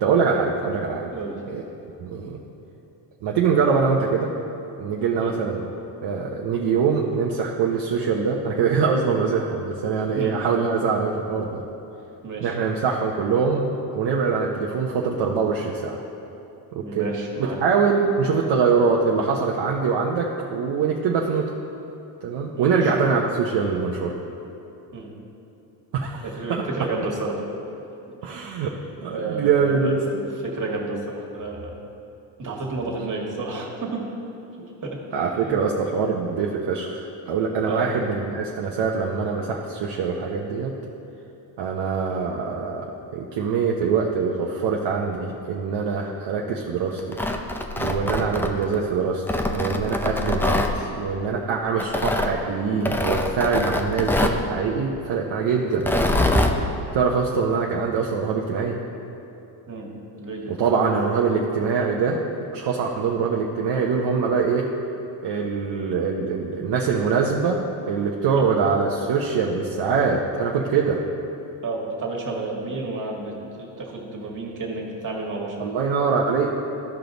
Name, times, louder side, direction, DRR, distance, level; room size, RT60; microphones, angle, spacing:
voice 1, 0.0-1.1 1.5-1.6 2.0-2.4 3.2-4.3 4.8-5.6 6.0-11.6 12.4-16.0 16.7-17.1 17.4-21.5 22.2-24.1 25.9-26.7 28.2-28.7 29.0-30.3 35.1-40.7 41.6-42.8 43.1-47.2 47.8-55.9 56.9-58.8 60.5-62.2 62.5-64.7 65.2-71.0 75.6-76.5, right 5 dB, 60° right, -1 dB, 0.9 m, -23 dB
voice 2, 12.2-12.5 16.8-17.6 22.5-22.8 24.9-25.1 26.2-27.4 29.1-29.5 29.8-29.9 30.4-31.7 32.4-34.0 34.8-35.0 35.3-35.6 37.7-37.9 59.7-59.9 60.2-60.5 68.3-68.5 71.6-75.7, right 3 dB, 40° right, -1 dB, 1.9 m, -31 dB
Tearing, 47.0-48.8 49.3-50.7 51.8-52.3 52.8-54.4 55.7-56.6, left 1 dB, 5° left, 0.5 m, -23 dB
13.5 x 5.1 x 3.9 m, 2.9 s
cardioid pair, 90°, 47 cm